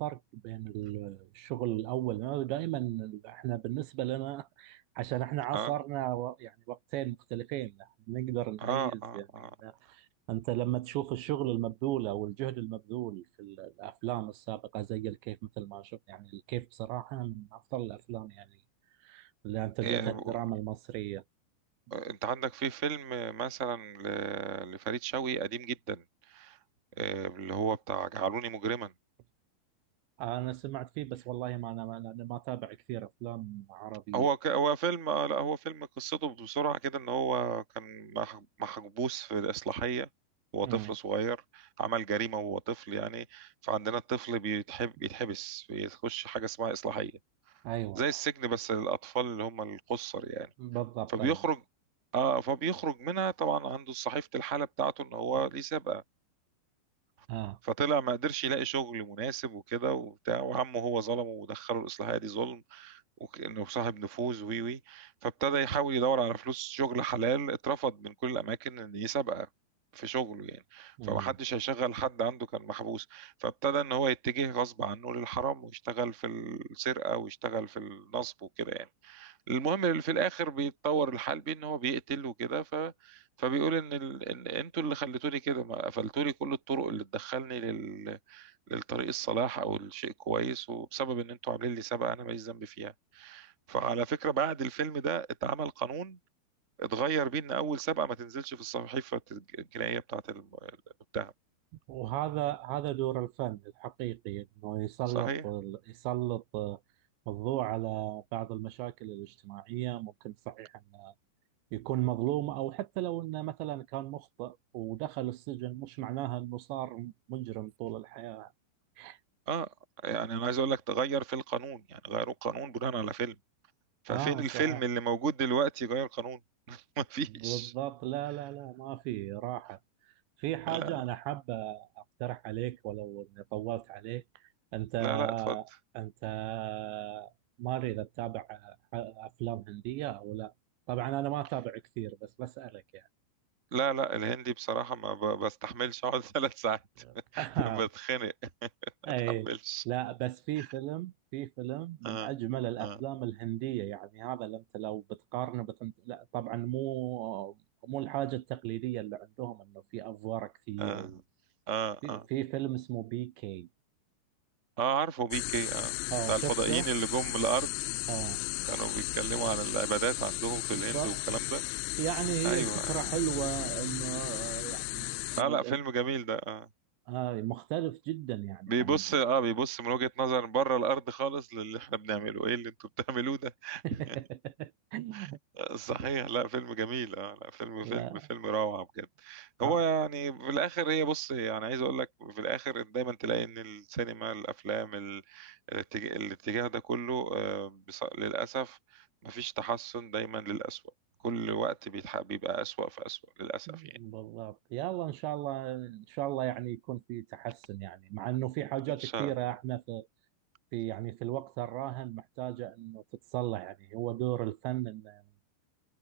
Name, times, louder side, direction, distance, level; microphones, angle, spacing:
voice 1, 0.0-18.5 19.0-21.2 30.2-34.3 40.6-41.0 47.6-48.0 50.6-51.4 57.3-57.6 71.0-71.4 101.9-106.8 107.3-111.1 111.7-118.5 119.0-119.2 124.1-124.8 127.4-129.8 130.4-134.2 134.7-135.6 136.0-137.3 137.6-140.5 140.9-143.0 147.4-147.8 149.1-149.5 149.9-157.6 157.8-161.2 162.0-163.7 166.1-166.9 168.1-168.4 170.7-171.2 172.0-175.8 177.1-179.2 183.8-185.4 187.8-188.2 189.6-189.8 203.7-210.1 210.7-213.0 213.3-215.2, right 16 dB, 75° right, 3.1 m, -36 dB
voice 2, 8.6-9.5 19.8-20.4 21.9-26.0 26.3-26.6 27.0-28.9 34.1-40.1 40.5-47.1 47.9-50.5 51.1-51.6 52.1-56.0 57.6-69.5 69.9-96.2 96.8-100.7 101.1-101.3 105.1-105.4 119.5-119.7 120.0-123.3 124.0-126.4 126.7-127.7 130.7-131.0 135.0-135.6 143.7-146.8 147.3-148.3 148.6-148.7 149.0-149.1 149.5-149.8 150.6-150.7 152.0-152.3 152.8-153.0 160.8-161.1 161.7-162.2 164.8-166.0 166.3-167.7 168.6-171.9 172.4-173.0 175.4-176.7 178.7-183.8 184.1-184.2 185.1-185.3 185.6-200.8 201.2-204.0 209.0-209.3, right 6 dB, 30° right, 1.3 m, -33 dB
sound 1, 165.3-175.4, left 22 dB, 85° left, 2.7 m, -35 dB
omnidirectional pair, 5.4 m